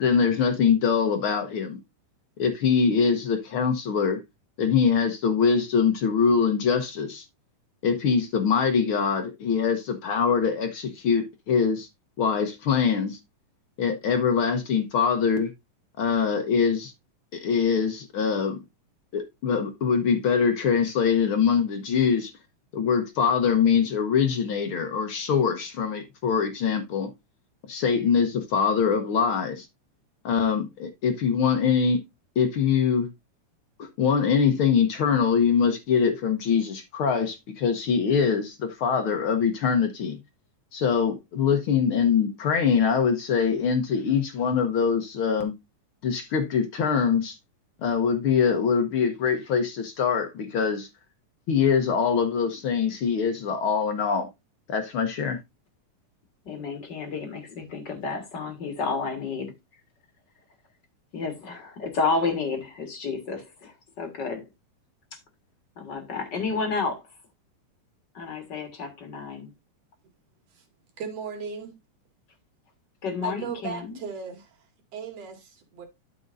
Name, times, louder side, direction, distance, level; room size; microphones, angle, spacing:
voice 1, 0.0-1.8 2.4-4.2 4.6-7.2 7.8-11.9 12.2-13.2 13.8-15.5 16.0-16.9 17.3-18.6 19.1-22.3 22.7-27.1 27.7-29.7 30.2-32.0 32.4-33.1 33.8-40.2 40.7-45.5 46.0-47.4 47.8-50.9 51.5-54.3 54.7-55.4, left 6 dB, 70° left, 1.3 m, -23 dB
voice 2, 56.5-59.5 61.1-64.5 65.8-67.0 68.1-69.5 73.0-74.0, left 4 dB, 40° left, 1.9 m, -31 dB
voice 3, 71.0-71.8 73.2-75.8, right 6 dB, 55° right, 3.2 m, -37 dB
12.0 x 5.2 x 2.6 m
omnidirectional pair, 3.6 m